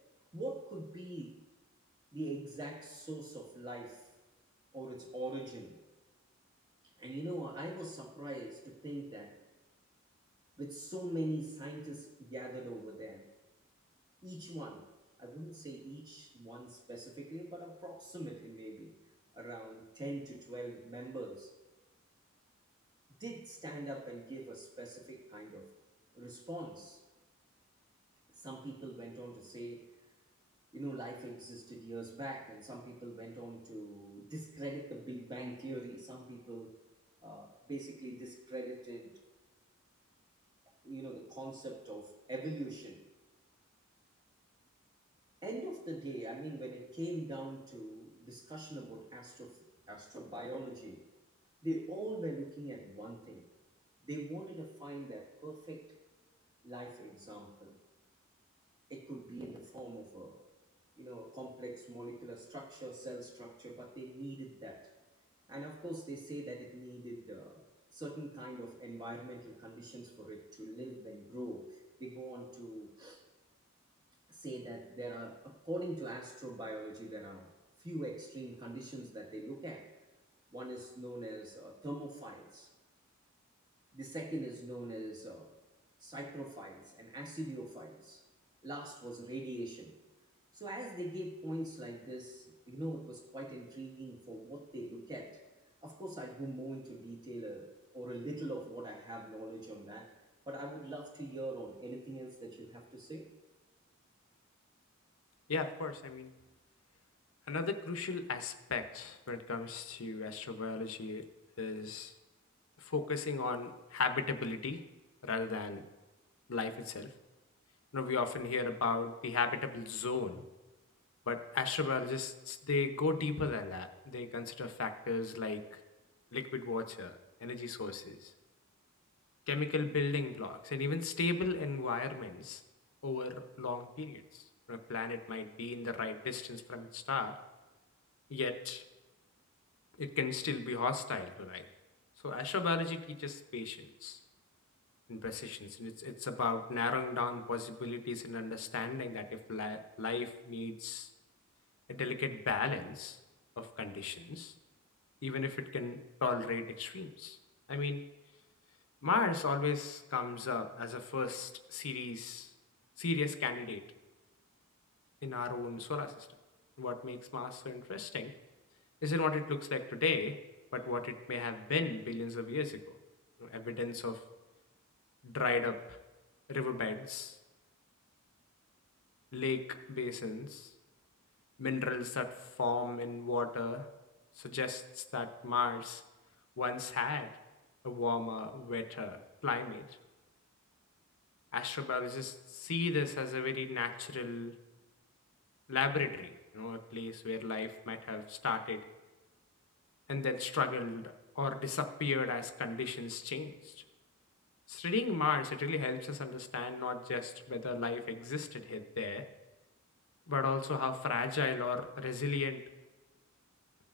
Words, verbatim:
What could be the exact source of life or its origin? And you know, I was surprised to think that with so many scientists gathered over there, each one, I wouldn't say each one specifically, but approximately maybe around ten to twelve members, did stand up and give a specific kind of response. Some people went on to say, you know, life existed years back, and some people went on to discredit the Big Bang theory. Some people uh, basically discredited, you know, the concept of evolution. End of the day, I mean, when it came down to discussion about astro astrobiology, they all were looking at one thing. They wanted to find that perfect life example. It could be in the form of a, you know, a complex molecular structure, cell structure, but they needed that. And of course, they say that it needed uh, certain kind of environmental conditions for it to live and grow. They go on to say that there are, according to astrobiology, there are few extreme conditions that they look at. One is known as uh, thermophiles. The second is known as uh, cycrophiles and acidophiles. Last was radiation. So as they gave points like this, you know, it was quite intriguing for what they look at. Of course, I'd go more into detail uh, or a little of what I have knowledge on that, but I would love to hear on anything else that you have to say. Yeah, of course. I mean, another crucial aspect when it comes to astrobiology is focusing on habitability rather than life itself. You know, we often hear about the habitable zone, but astrobiologists they go deeper than that. They consider factors like liquid water, energy sources, chemical building blocks, and even stable environments over long periods. A planet might be in the right distance from its star, yet it can still be hostile to life. So astrobiology teaches patience and precision. And It's, it's about narrowing down possibilities and understanding that if li- life needs a delicate balance of conditions, even if it can tolerate extremes. I mean, Mars always comes up as a first series serious candidate in our own solar system. What makes Mars so interesting isn't what it looks like today, but what it may have been billions of years ago. You know, evidence of dried up riverbeds, lake basins, minerals that form in water suggests that Mars once had a warmer, wetter climate. Astrobiologists see this as a very natural laboratory, you know, a place where life might have started and then struggled or disappeared as conditions changed. Studying Mars, it really helps us understand not just whether life existed here there, but also how fragile or resilient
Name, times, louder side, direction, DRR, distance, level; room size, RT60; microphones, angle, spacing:
voice 1, 0.3-1.4 2.1-4.1 4.7-5.8 7.0-9.3 10.6-13.3 14.2-14.9 15.2-18.9 19.3-21.5 23.2-25.7 26.1-27.0 28.4-29.8 30.7-36.7 37.2-39.1 40.8-43.0 45.4-49.6 49.9-51.0 51.6-53.4 54.0-55.8 56.6-57.8 58.9-60.4 61.0-64.9 65.5-67.6 67.9-73.2 74.3-77.5 77.8-79.9 80.5-82.7 83.9-85.5 86.0-88.2 88.6-89.9 90.5-95.4 95.8-97.7 97.9-100.1 100.4-103.3, right 1 dB, 20° right, -1 dB, 1.5 m, -43 dB
voice 2, 105.5-106.3 107.5-111.2 111.6-112.1 112.8-114.8 115.2-115.8 116.5-117.1 117.9-120.4 121.3-125.8 126.3-128.3 129.5-132.6 133.0-137.3 138.3-138.8 140.0-141.7 142.2-144.2 145.1-151.1 151.9-153.2 153.6-154.5 155.2-157.4 157.7-158.0 159.0-162.5 163.0-163.8 165.2-166.3 166.8-168.3 169.0-170.4 170.7-172.8 173.4-174.2 175.2-176.0 176.5-177.4 179.3-180.7 181.6-183.9 184.4-186.0 186.6-187.3 187.8-189.8 191.5-194.5 195.7-198.8 200.1-203.7 204.7-209.2 210.3-212.6, left 4 dB, 90° left, 8 dB, 0.8 m, -35 dB
16.0 x 7.4 x 2.5 m, 1.1 s
head